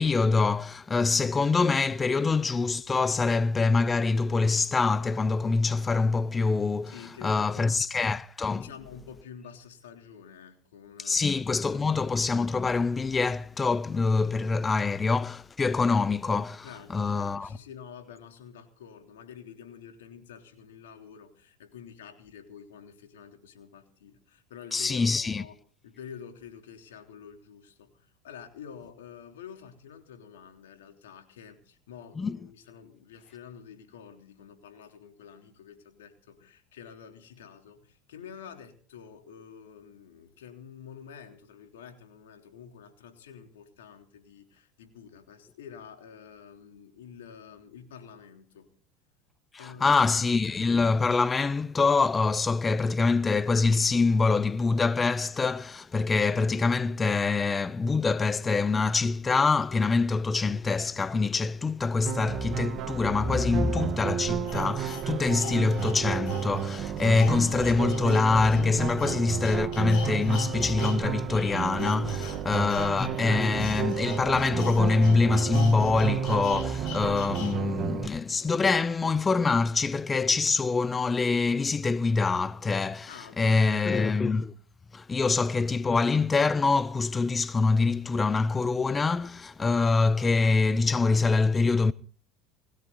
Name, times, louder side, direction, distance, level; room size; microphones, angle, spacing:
voice 1, 0.0-8.7 11.0-17.6 24.7-25.4 32.2-32.4 49.5-83.1 83.4-84.5 84.9-91.9, left 4 dB, 20° left, 0.7 m, -25 dB
voice 2, 6.9-7.8 8.5-11.9 16.6-25.6 25.8-48.7 49.6-49.9 72.2-72.9 83.1-84.1, left 7 dB, 85° left, 3.4 m, -48 dB
sound 1, 62.1-78.1, right 9 dB, 50° right, 2.3 m, -32 dB
sound 2, 62.8-62.9 63.6-71.0 71.2-77.5 77.9-78.0, left 7 dB, 55° left, 7.3 m, -42 dB
21.0 x 16.5 x 4.0 m
hypercardioid pair, 90°, 0 cm